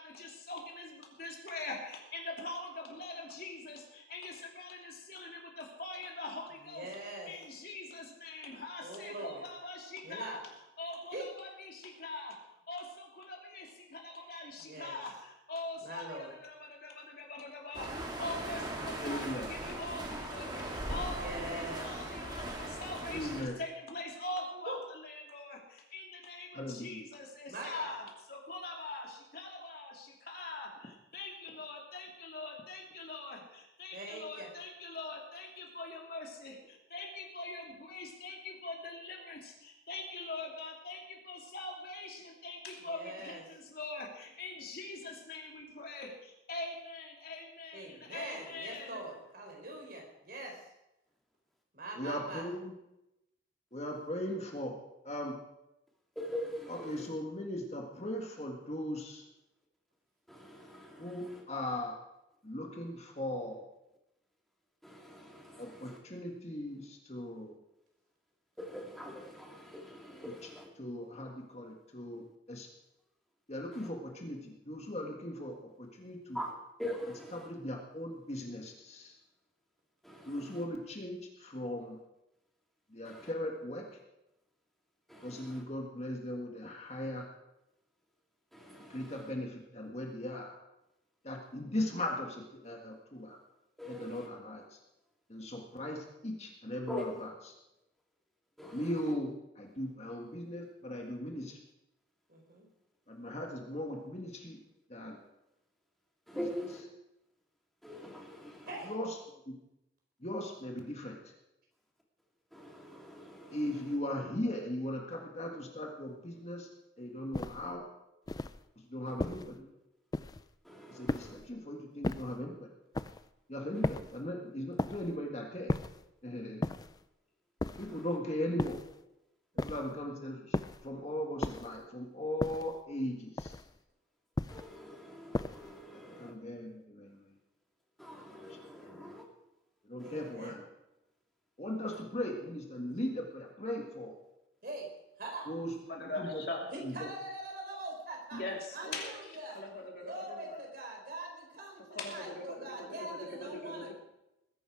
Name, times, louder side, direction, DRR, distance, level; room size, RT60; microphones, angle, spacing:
voice 1, 0.0-12.4 12.7-49.0 145.9-146.6 148.3-150.6 151.9-153.9, left 2 dB, 55° left, 0 dB, 3.0 m, -43 dB
voice 2, 6.7-7.3 8.8-9.4 10.0-10.4 11.1-11.3 14.6-15.0 15.8-16.3 21.1-22.0 24.7-24.8 27.5-27.9 33.9-34.5 42.8-43.4 47.7-50.6 51.7-52.5 102.3-102.6 108.7-108.9 128.2-128.3 129.5-129.7 136.0-136.3 138.9-139.0 140.0-140.5 144.6-144.9 145.2-145.5 146.7-148.4 148.7-149.6 150.0-153.9, right 2 dB, 55° right, 1 dB, 4.3 m, -43 dB
sound 1, 17.7-23.4, right 1 dB, 25° right, 2.3 m, -39 dB
voice 3, 19.0-19.5 23.1-23.6 26.5-27.0 51.9-52.7 53.7-54.8 55.0-55.3 56.7-59.2 61.0-61.9 62.4-63.7 65.6-67.5 70.8-72.7 73.5-76.4 77.3-79.1 80.3-82.0 82.9-83.8 85.2-87.3 88.9-90.6 91.2-93.4 93.9-94.8 95.3-97.3 98.7-101.6 103.1-104.6 104.9-105.2 108.8-109.6 110.2-111.2 113.5-116.7 117.0-117.8 118.9-119.7 120.9-122.7 123.5-125.7 126.2-126.7 127.8-128.8 129.6-130.6 130.8-133.5 135.9-137.2 138.3-138.6 139.0-139.2 139.9-140.6 141.6-144.1 145.5-145.7 146.2-146.4 146.8-147.1, left 1 dB, 35° left, 1 dB, 1.7 m, -38 dB
voice 4, 56.1-57.1 60.3-61.4 64.8-66.0 68.6-70.7 73.7-73.9 76.3-76.5 76.8-77.5 80.0-80.6 83.0-83.3 85.1-85.6 88.5-89.3 93.8-94.3 96.9-97.1 98.6-99.0 106.3-106.8 107.8-108.9 112.5-114.0 119.1-119.3 120.6-121.4 123.7-123.9 127.8-128.2 134.5-136.3 138.0-139.2 140.0-140.3 141.9-142.0, equal, ahead, -2 dB, 3.2 m, -44 dB
Footsteps Mountain Boots Rock Walk Sequence Mono, 117.3-117.7 118.3-118.6 119.2-119.6 120.1-120.5 121.1-121.5 122.0-122.4 122.9-123.3 123.8-124.2 124.8-125.2 125.7-126.1 126.6-127.0 127.6-128.0 128.6-129.0 129.6-130.0 130.5-130.9 131.4-131.8 132.4-132.8 133.4-133.8 134.4-134.8 135.3-135.8, left 2 dB, 20° left, 0.4 m, -36 dB
20.5 x 11.0 x 4.9 m, 0.90 s
head